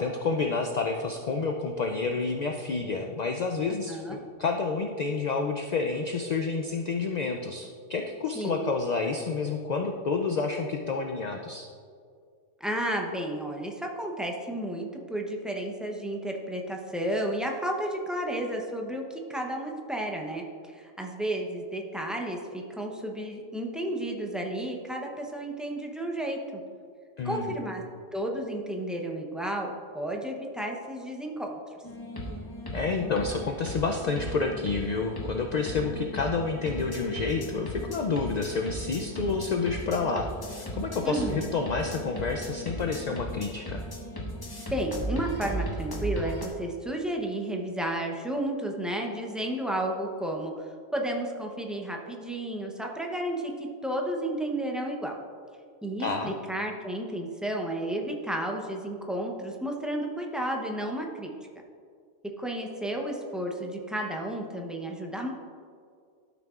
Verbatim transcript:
Tento combinar as tarefas com meu companheiro e minha filha, mas às vezes Aham. cada um entende algo diferente e surgem desentendimentos. O que é que costuma Sim. causar isso mesmo quando todos acham que estão alinhados? Ah, bem, olha, isso acontece muito por diferenças de interpretação e a falta de clareza sobre o que cada um espera, né? Às vezes, detalhes ficam subentendidos ali e cada pessoa entende de um jeito. Confirmar Hum, se todos entenderam igual pode evitar esses desencontros. É, então, isso acontece bastante por aqui, viu? Quando eu percebo que cada um entendeu de um jeito, eu fico na dúvida se eu insisto ou se eu deixo pra lá. Como é que eu posso Uhum. retomar essa conversa sem parecer uma crítica? Bem, uma forma tranquila é você sugerir revisar juntos, né? Dizendo algo como: podemos conferir rapidinho, só para garantir que todos entenderão igual. E Tá. explicar que a intenção é evitar os desencontros, mostrando cuidado e não uma crítica. Reconhecer o esforço de cada um também ajuda muito.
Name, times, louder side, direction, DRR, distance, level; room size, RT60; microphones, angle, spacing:
voice 1, 0.0-11.7 27.2-27.6 32.7-43.8 56.0-56.3, left 4 dB, 65° left, 4 dB, 0.4 m, -29 dB
voice 2, 3.9-4.2 8.3-8.6 12.6-26.6 27.2-27.8 28.1-31.6 41.0-41.5 44.7-50.5 50.9-55.1 55.8-61.3 62.4-65.3, right 1 dB, ahead, 0 dB, 0.5 m, -32 dB
sound 1, 31.8-46.5, equal, 20° left, 0.9 m, -37 dB
12.5 x 5.9 x 2.4 m, 2.2 s
omnidirectional pair, 1.2 m